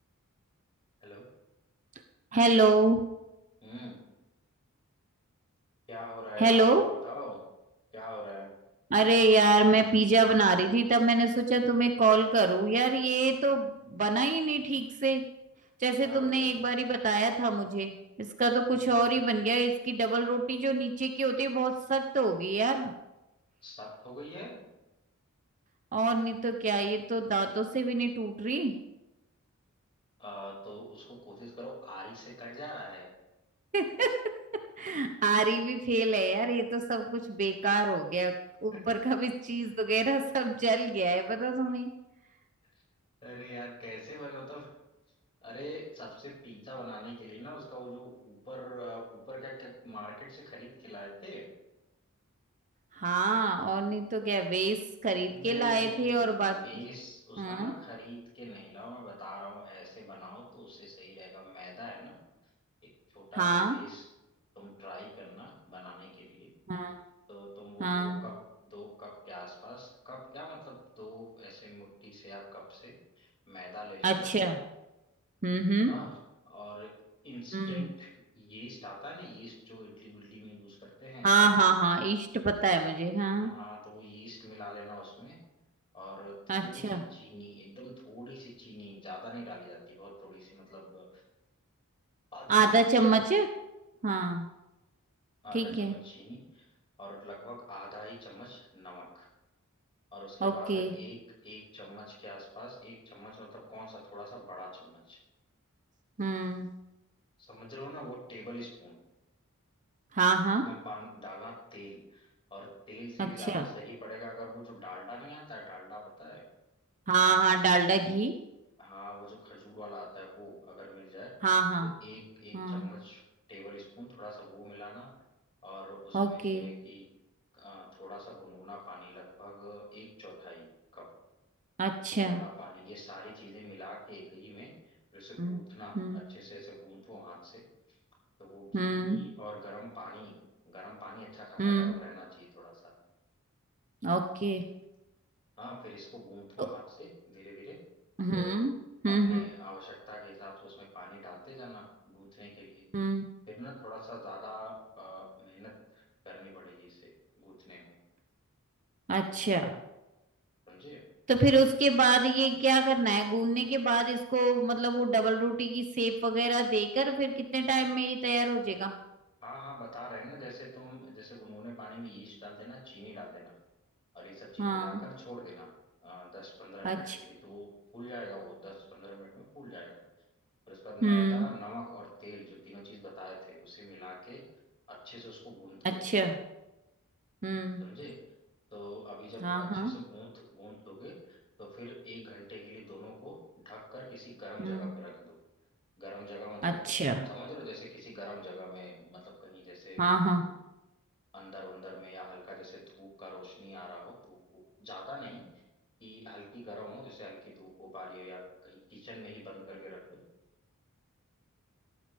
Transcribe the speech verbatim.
Hello. Hello. हम्म। क्या हो रहा है हेलो। यार, बताओ। क्या हो रहा है? अरे यार, मैं पिज्जा बना रही थी तब मैंने सोचा तुम्हें कॉल करूं। यार ये तो बना ही नहीं ठीक से, जैसे क्या हो तुमने गया? एक बार ही बताया था मुझे। इसका तो कुछ और ही बन गया। इसकी डबल रोटी जो नीचे की होती है बहुत सख्त होगी यार। सख्त हो गई है? और नहीं तो क्या, ये तो दांतों से भी नहीं टूट रही। आ, तो उसको कोशिश करो, आरी से कट जा रहा है। आरी भी फेल है यार, ये तो सब कुछ बेकार हो गया। ऊपर का भी चीज वगैरह सब जल गया है, पता तुम्हें। अरे यार, कैसे मतलब तो। अरे, सबसे पिज्जा बनाने के लिए ना, उसका वो जो ऊपर आ, ऊपर का क्या मार्केट से खरीद के लाए थे। हाँ, और नहीं तो क्या, बेस खरीद के नहीं लाए नहीं थे और नहीं, बाकी। बेस उसका ना हाँ। खरीद के नहीं लाओ, मैं बता रहा हूँ ऐसे बनाओ तो उससे सही रहेगा। मैदा है ना, एक छोटा सा हाँ। बेस तुम ट्राई करना बनाने के लिए। हाँ। तो तुम वो दो हाँ। कप दो कप के आसपास, कप क्या मतलब, दो ऐसे मुट्ठी से या कप से मैदा ले लेना। अच्छा। हम्म हम्म। हाँ। और हम्म। इंस्टेंट यीस्ट आता है ना, यीस्ट जो इडली विडली में यूज करते हैं। हाँ हाँ हाँ, इष्ट पता है मुझे, हाँ। हाँ, तो वो यीस्ट मिला लेना उसमें। और थोड़ी अच्छा। सी चीनी, एकदम थोड़ी सी चीनी, ज्यादा नहीं डाली जाती, बहुत थोड़ी सी, मतलब आधा आधा चम्मच चीनी। चम्मच। हाँ। आधा ठीक है। चम्मच चीनी। और लगभग आधा ही चम्मच नमक। और उसके बाद ओके। एक एक चम्मच के आसपास, एक चम्मच मतलब कौन सा, थोड़ा सा बड़ा चम्मच। हम्म। समझ रहे हो ना, वो टेबल स्पून। हाँ हाँ। उसमें पान डालना तेल। और तेल से भी ज्यादा अच्छा। सही पड़ेगा अगर वो जो डालडा नहीं आता है, डालडा पता है? हाँ हाँ, डालडा घी। हाँ, वो जो खजूर वाला आता है वो अगर मिल जाए हाँ हाँ। तो एक एक हाँ। चम्मच टेबल स्पून थोड़ा सा वो मिलाना। और उसमें ओके। ये है कि अ, थोड़ा सा गुनगुना पानी, लगभग एक चौथाई कप अच्छा। गुनगुना पानी, ये सारी चीजें मिला के एक घी में फिर से हम्म गूंथना। हम्म। अच्छे से ऐसे गूंथो हाथ से। तो वो हम्म। घी और गर्म पानी, गर्म पानी अच्छा खासा हम्म। गर्म रहना चाहिए थोड़ा सा। ओके। हाँ, फिर इसको गूंथो हाथ से धीरे धीरे। तो हम्म अपने हम्म। आवश्यकता के हिसाब से उसमें पानी डालते जाना गूंथने के लिए। हम्म। फिर ना थोड़ा सा ज्यादा अ, मेहनत करनी पड़ेगी इसे गूंथने में। अच्छा, समझे? तो फिर उसके बाद ये क्या करना है, गूंदने के बाद इसको, मतलब वो डबल रोटी की शेप वगैरह देकर फिर कितने टाइम में ये तैयार हो जाएगा। हाँ हाँ, बता रहे हैं ना, जैसे तुम जैसे गुनगुने पानी में यीस्ट डाल देना, चीनी डाल देना। और ये सब चीज हाँ। मिलाकर छोड़ देना दस पंद्रह मिनट अच्छा। के लिए, तो वो फूल जाएगा, वो दस पंद्रह मिनट में फूल जाएगा। फिर उसके बाद हम्म। मैदा, नमक और तेल, जो तीनों चीज बताए थे, उसे मिला के अच्छे से उसको गूंथो। अच्छा। हम्म। समझे? तो अभी जब हाँ अच्छे हाँ। से गूंथ गूंथ लोगे तो फिर एक घंटे के लिए दोनों को ढक कर किसी गर्म जगह हम्म। पे रख दो। गर्म जगह मतलब, अच्छा। समझ रहे हो, जैसे किसी गर्म जगह में, मतलब कहीं जैसे हाँ हाँ। अंदर अंदर में, या हल्का जैसे धूप का रोशनी आ रहा हो, धूप वूप ज्यादा नहीं, कि हल्की गर्म हो, जैसे हल्की धूप हो पा रही हो, या कहीं किचन में ही बंद करके रख दो।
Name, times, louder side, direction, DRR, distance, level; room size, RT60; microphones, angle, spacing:
voice 1, 2.3-3.0 6.4-6.8 8.9-15.2 15.8-22.9 25.9-28.7 33.7-34.1 34.8-38.3 38.6-41.9 53.0-56.6 57.4-57.7 63.4-63.8 66.7-67.0 67.8-68.2 74.0-74.6 75.4-75.9 77.5-77.9 81.2-83.5 86.5-87.0 92.5-93.5 94.0-94.5 95.5-95.9 100.4-100.9 106.2-106.7 110.1-110.6 113.2-113.6 117.1-118.3 121.4-121.9 122.5-122.8 126.1-126.7 131.8-132.4 135.4-135.6 135.9-136.2 138.7-139.2 141.6-141.9 144.0-144.6 146.6-146.7 148.2-148.7 149.0-149.5 152.9-153.2 159.1-159.7 161.3-168.9 174.6-175.0 176.8-177.2 181.0-181.5 185.8-186.4 187.4-187.8 189.4-189.9 194.6-194.9 196.6-197.3 200.0-200.5, right 3 dB, 35° right, 6 dB, 0.9 m, -27 dB
voice 2, 3.6-4.0 5.9-7.4 7.9-8.5 16.0-16.7 18.7-19.2 23.6-24.6 30.2-33.1 37.6-37.8 38.7-38.9 43.2-44.7 45.4-51.5 55.2-62.2 63.1-64.1 64.6-66.5 67.3-68.4 68.7-74.3 75.9-76.2 76.4-76.9 77.2-81.3 83.4-85.5 85.9-91.2 92.3-93.1 95.4-96.7 97.0-99.3 100.1-105.2 107.4-109.0 110.5-116.4 118.8-121.4 121.8-123.2 123.5-125.1 125.6-127.1 127.5-130.7 130.9-131.1 132.1-137.6 138.4-140.4 140.6-142.9 145.6-147.8 148.3-148.7 149.1-152.8 153.5-158.0 160.7-161.0 169.4-173.5 174.1-175.7 176.0-180.0 180.7-184.4 184.9-186.0 187.8-188.2 188.7-195.4 196.0-196.8 197.2-200.0 201.3-204.4 204.8-205.6 206.0-210.2, equal, 25° left, -1 dB, 5.8 m, -45 dB
17.0 x 14.0 x 3.6 m, 0.94 s
head